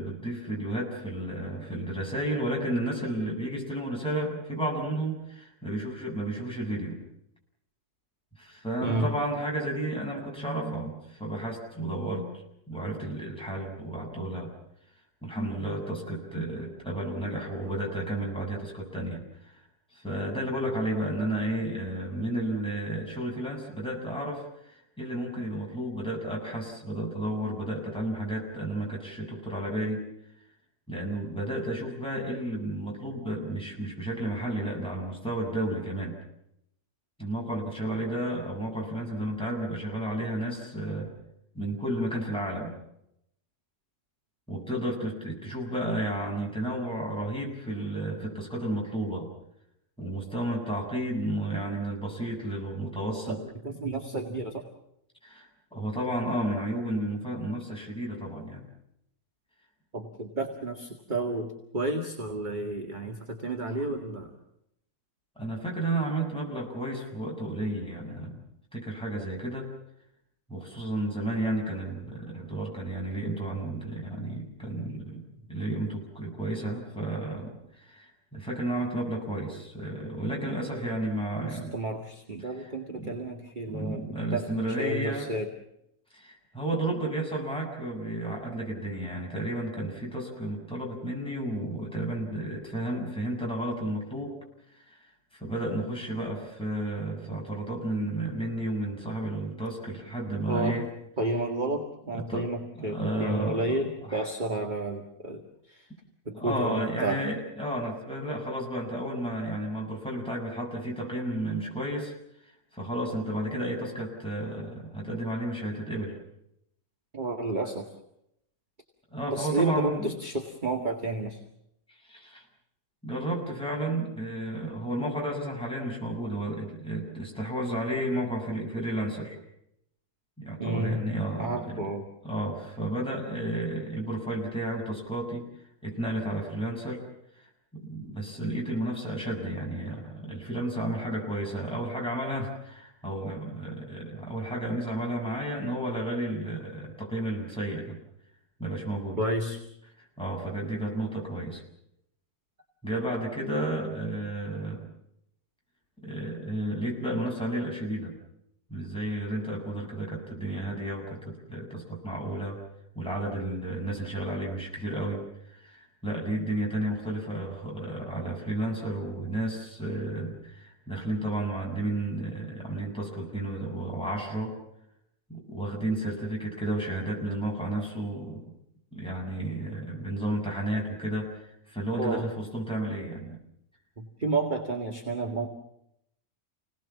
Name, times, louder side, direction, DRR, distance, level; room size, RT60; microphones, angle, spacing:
voice 1, 0.0-7.0 8.4-12.3 12.7-14.5 15.2-19.6 19.9-30.0 30.9-36.1 37.2-41.1 41.5-42.7 44.5-49.3 50.0-53.4 55.2-58.7 63.8-63.9 65.4-68.4 68.7-69.7 70.5-75.2 75.5-81.8 82.6-83.1 83.7-85.3 86.1-94.4 94.7-95.0 95.3-100.9 102.1-102.5 102.7-104.3 106.3-112.1 112.7-116.2 119.1-120.1 122.1-122.4 123.0-129.4 130.4-131.9 132.2-135.5 135.8-137.0 137.7-148.0 148.6-149.2 150.0-151.6 152.8-154.9 156.0-158.2 158.7-162.6 163.0-165.2 165.5-174.5 175.3-178.5 178.9-183.4, right 1 dB, 5° left, -2 dB, 7.6 m, -32 dB
voice 2, 53.1-54.6 59.9-64.3 81.4-85.5 100.5-100.8 101.2-105.9 106.3-107.2 117.1-117.9 119.3-121.4 130.6-131.1 131.4-132.1 149.2-149.6 182.0-182.3 184.0-185.5, right 2 dB, 30° right, 3 dB, 2.1 m, -31 dB
30.0 x 19.0 x 7.4 m, 0.78 s
omnidirectional pair, 1.7 m